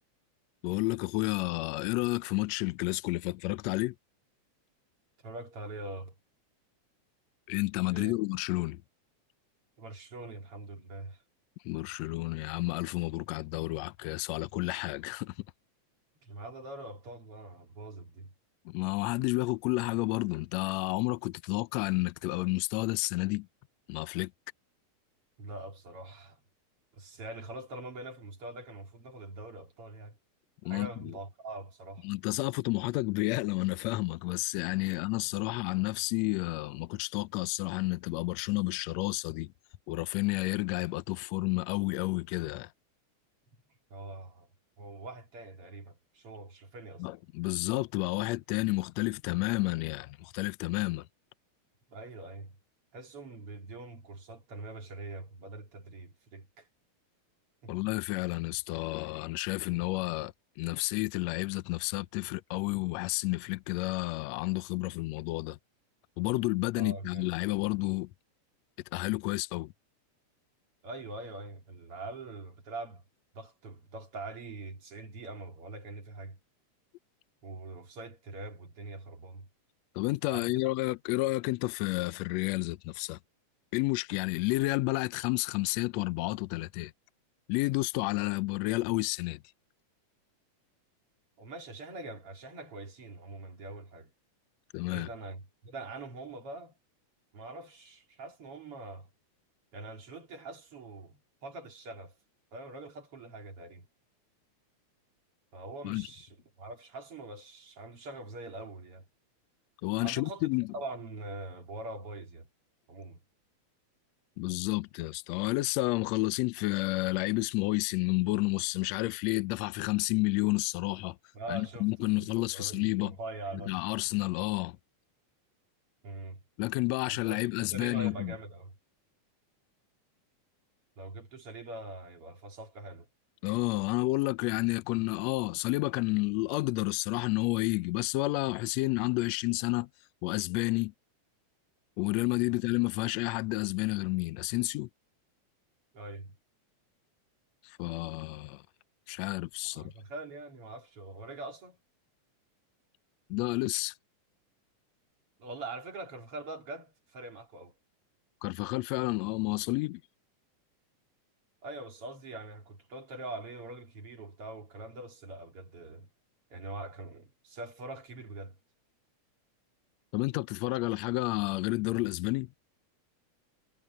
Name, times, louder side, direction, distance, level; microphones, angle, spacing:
voice 1, 0.6-3.9 7.5-8.8 11.6-15.3 18.6-23.5 23.9-24.3 30.6-31.1 32.0-39.5 39.9-42.7 47.0-51.1 57.7-60.3 60.6-65.6 66.2-68.1 68.9-69.7 79.9-83.2 83.7-86.9 87.5-89.4 94.7-95.1 105.8-106.1 109.8-110.7 114.4-121.2 121.5-123.1 123.5-124.8 126.6-128.3 133.4-139.9 140.2-140.9 142.0-144.9 147.6-148.6 149.1-149.9 153.3-153.9 158.4-160.0 170.1-172.5, left 21 dB, 80° left, 1.5 m, -30 dB
voice 2, 5.2-6.1 7.9-8.2 9.8-11.2 16.2-18.3 25.4-26.4 26.9-30.2 30.7-32.1 34.8-34.9 35.3-35.5 43.9-44.5 44.8-47.1 51.9-52.5 52.9-56.7 57.6-57.7 66.7-67.3 70.8-73.0 73.3-76.4 77.4-79.5 80.3-80.5 91.4-94.1 94.9-96.7 97.3-99.1 99.7-102.1 102.5-103.9 105.5-109.1 110.0-112.5 112.9-113.2 121.3-123.8 126.0-126.4 127.1-128.7 131.0-133.1 142.4-142.6 145.9-146.4 149.7-151.8 155.4-157.8 161.6-166.1 166.5-168.6, right 2 dB, 45° right, 3.7 m, -43 dB
omnidirectional pair, 3.6 m